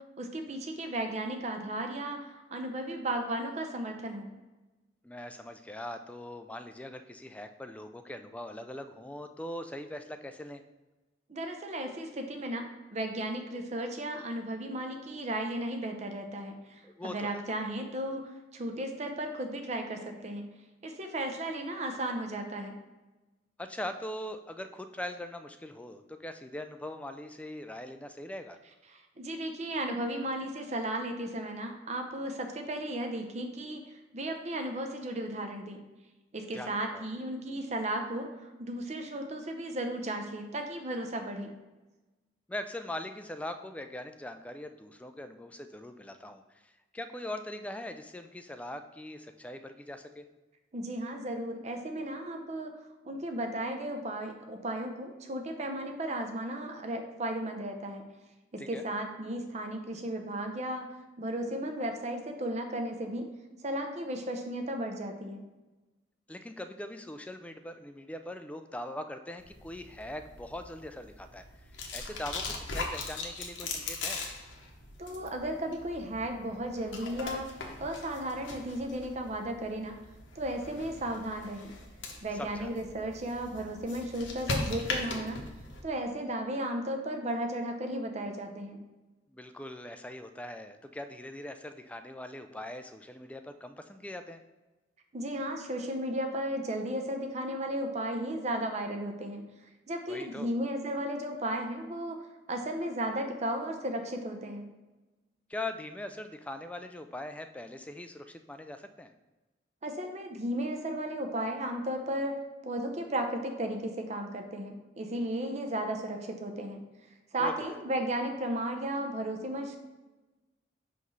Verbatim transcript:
उसके पीछे के वैज्ञानिक आधार या अनुभवी बागवानों का समर्थन हो। मैं समझ गया। तो मान लीजिए अगर किसी हैक पर लोगों के अनुभव अलग-अलग हों, तो सही फैसला कैसे लें? दरअसल ऐसी स्थिति में ना वैज्ञानिक रिसर्च या अनुभवी माली की राय लेना ही बेहतर रहता है। वो अगर तो आप है। चाहें तो छोटे स्तर पर खुद भी ट्राई कर सकते हैं। इससे फैसला लेना आसान हो जाता है। अच्छा, तो अगर खुद ट्रायल करना मुश्किल हो, तो क्या सीधे अनुभव माली से ही राय लेना सही रहेगा? जी देखिए, अनुभवी माली से सलाह लेते समय ना आप सबसे पहले यह देखें कि वे अपने अनुभव से जुड़े उदाहरण दें। इसके ध्यान साथ रखूँगा। ही उनकी सलाह को दूसरे स्रोतों से भी जरूर जांच लें ताकि भरोसा बढ़े। मैं अक्सर माली की सलाह को वैज्ञानिक जानकारी या दूसरों के अनुभव से ज़रूर मिलाता हूँ। क्या कोई और तरीका है जिससे उनकी सलाह की सच्चाई परखी जा सके? जी हाँ, ज़रूर। ऐसे में ना आप उनके बताए गए उपाय उपायों को छोटे पैमाने पर आज़माना रह फ़ायदेमंद रहता है। ठीक इसके है। साथ ही स्थानीय कृषि विभाग या भरोसेमंद वेबसाइट से तुलना करने से भी सलाह की विश्वसनीयता बढ़ जाती है। लेकिन कभी-कभी सोशल मीड पर मीडिया पर लोग दावा करते हैं कि कोई हैक बहुत जल्दी असर दिखाता है। ऐसे दावों की सच्चाई पहचानने के लिए कोई संकेत है? तो अगर कभी कोई हैक बहुत जल्दी या असाधारण नतीजे देने का वादा करे ना, तो ऐसे में सावधान रहें। समझा। वैज्ञानिक रिसर्च या भरोसेमंद स्रोत का जब जिक्र ना हो ना, तो ऐसे दावे आमतौर पर बढ़ा चढ़ाकर ही बताए जाते हैं। बिल्कुल, ऐसा ही होता है। तो क्या धीरे-धीरे असर दिखाने वाले उपाय सोशल मीडिया पर कम पसंद किए जाते हैं? जी हाँ, सोशल मीडिया पर जल्दी असर दिखाने वाले उपाय ही ज्यादा वायरल होते हैं, जबकि वही तो। धीमे असर वाले जो उपाय हैं, वो असल में ज्यादा टिकाऊ और सुरक्षित होते हैं। क्या धीमे असर दिखाने वाले जो उपाय हैं, पहले से ही सुरक्षित माने जा सकते हैं? असल में धीमे असर वाले उपाय आमतौर पर पौधों के प्राकृतिक तरीके से काम करते हैं, इसीलिए ये ज्यादा सुरक्षित होते हैं। वो साथ तो ही है। वैज्ञानिक प्रमाण या भरोसेमंद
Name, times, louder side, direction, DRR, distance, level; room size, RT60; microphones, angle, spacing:
voice 1, 0.2-4.3 11.3-20.4 20.8-22.8 28.9-35.8 36.3-41.5 50.7-52.7 53.0-58.0 58.5-60.9 61.2-63.3 63.6-65.4 75.0-77.5 77.8-80.0 80.3-81.7 82.2-85.4 85.8-88.8 95.1-99.4 99.9-102.2 102.5-104.7 109.8-116.8 117.3-119.8, right 1 dB, 40° right, 4 dB, 0.6 m, -35 dB
voice 2, 5.0-10.6 16.8-17.4 23.6-28.6 36.5-37.0 42.5-50.2 58.6-58.8 66.3-74.2 82.3-82.7 89.3-94.4 100.1-100.5 105.5-109.1 117.4-117.5, left 1 dB, 5° left, 8 dB, 0.3 m, -41 dB
sound 1, 69.4-85.8, left 3 dB, 90° left, 1.0 m, -40 dB
5.9 x 3.1 x 5.4 m, 1.1 s
head